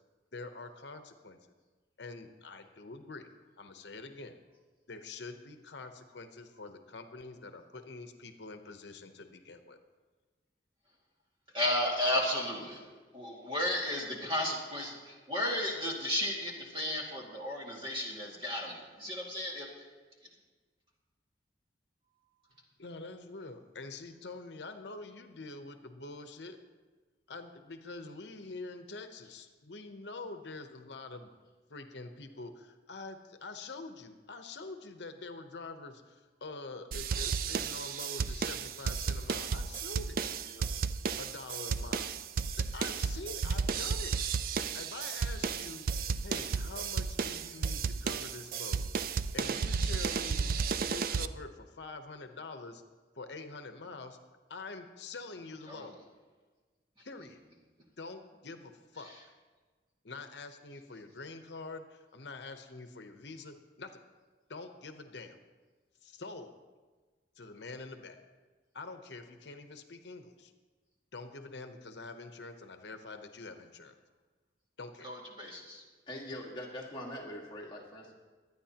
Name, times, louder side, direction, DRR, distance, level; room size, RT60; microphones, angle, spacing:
voice 1, 0.3-1.4 2.0-3.3 3.6-4.4 4.9-9.8 22.8-26.6 27.3-31.3 31.7-40.5 41.2-42.1 42.7-44.1 44.7-45.9 46.2-48.9 49.3-50.5 50.8-52.8 53.1-54.2 54.5-56.0 57.0-57.4 58.0-59.1 60.0-64.0 64.5-65.4 66.0-66.6 67.4-68.2 68.7-70.5 71.1-73.9 74.8-75.1, left 3 dB, 75° left, 7 dB, 0.8 m, -45 dB
voice 2, 11.5-12.8 13.1-19.9 40.5-40.6 55.7-55.9 75.0-75.8, left 1 dB, 25° right, -2 dB, 2.1 m, -34 dB
sound 1, 36.9-51.3, right 5 dB, 50° right, 0.3 m, -33 dB
voice 3, 76.1-78.1, left 1 dB, 25° left, -2 dB, 1.7 m, -42 dB
23.0 x 9.6 x 2.9 m, 1.4 s
head